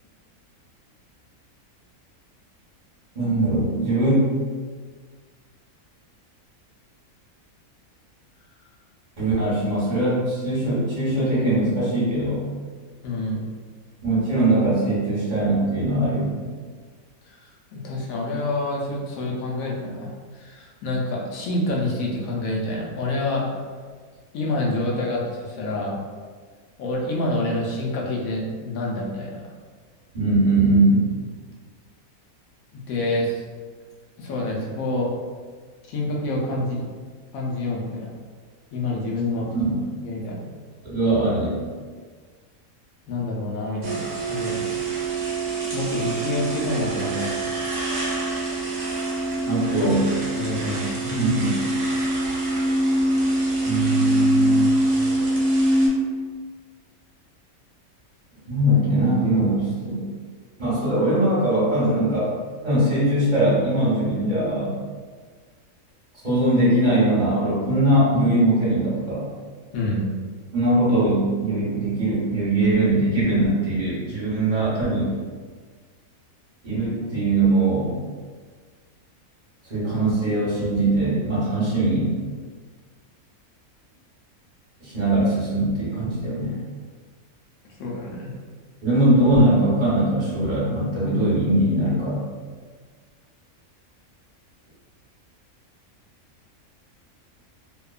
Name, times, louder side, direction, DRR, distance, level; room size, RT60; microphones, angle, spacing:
voice 1, 3.1-4.2 9.2-12.5 14.0-16.4 30.1-31.1 39.4-39.8 40.8-41.6 49.4-50.1 51.0-51.6 53.6-54.8 58.5-60.0 60.6-62.3 62.6-64.7 66.2-69.3 70.5-75.1 76.6-78.0 79.7-82.1 84.8-86.6 88.8-92.3, right 1 dB, 35° right, -8 dB, 1.0 m, -21 dB
voice 2, 13.0-13.4 17.4-23.5 24.3-26.0 26.8-29.4 32.7-33.4 34.2-35.2 35.9-36.8 37.3-38.1 38.7-39.5 40.0-40.4 43.1-44.7 45.7-47.6 49.8-49.9 50.4-50.9 69.7-70.1 87.8-88.3, left 2 dB, 75° left, -2 dB, 1.0 m, -27 dB
sound 1, 43.8-55.9, right 1 dB, 60° right, 1.0 m, -24 dB
2.7 x 2.2 x 2.3 m, 1.5 s
omnidirectional pair, 1.5 m